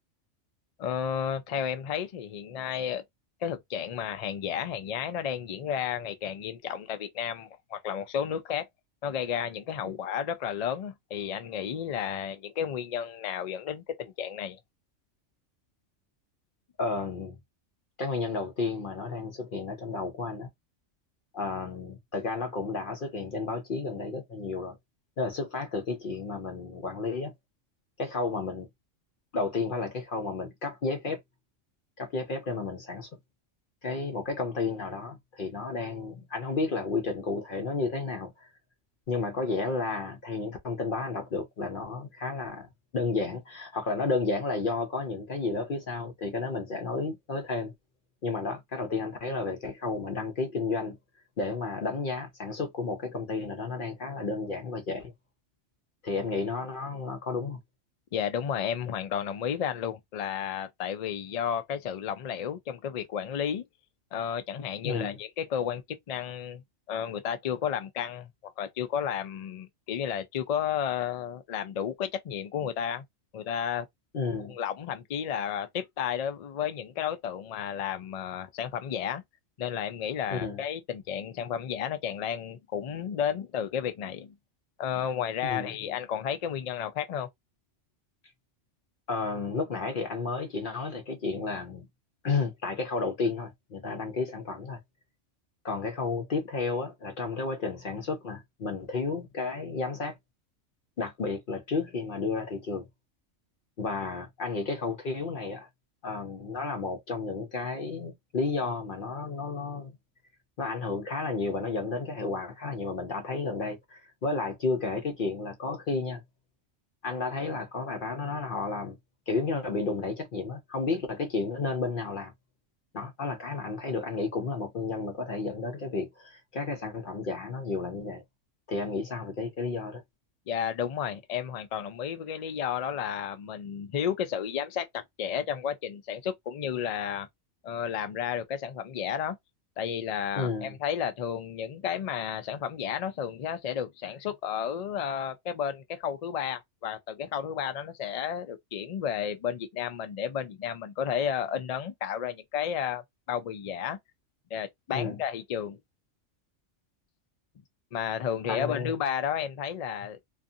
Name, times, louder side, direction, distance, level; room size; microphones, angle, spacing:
voice 1, 0.8-3.0 3.4-8.7 9.0-14.6 58.1-63.6 64.1-66.6 66.9-73.0 73.3-73.9 74.5-79.2 79.6-84.3 84.8-87.3 130.5-137.3 137.6-139.4 139.8-153.0 153.3-154.0 154.5-155.8 157.9-160.2, left 8 dB, 85° left, 0.3 m, -32 dB
voice 2, 16.8-17.4 18.0-20.5 21.3-24.8 25.2-27.3 28.0-28.7 29.3-31.2 32.0-33.1 33.8-38.5 39.1-47.7 48.2-51.0 51.4-55.1 56.0-57.6 64.8-65.2 74.1-74.6 80.3-80.6 85.4-86.0 89.1-91.9 92.2-94.8 95.6-100.2 101.0-102.9 103.8-105.7 106.0-109.9 110.6-116.2 117.0-119.0 119.3-122.3 122.9-128.2 128.7-130.0 140.3-140.8 154.9-155.2 158.5-158.9, left 4 dB, 55° left, 0.7 m, -32 dB
2.5 x 2.4 x 2.6 m
omnidirectional pair, 1.2 m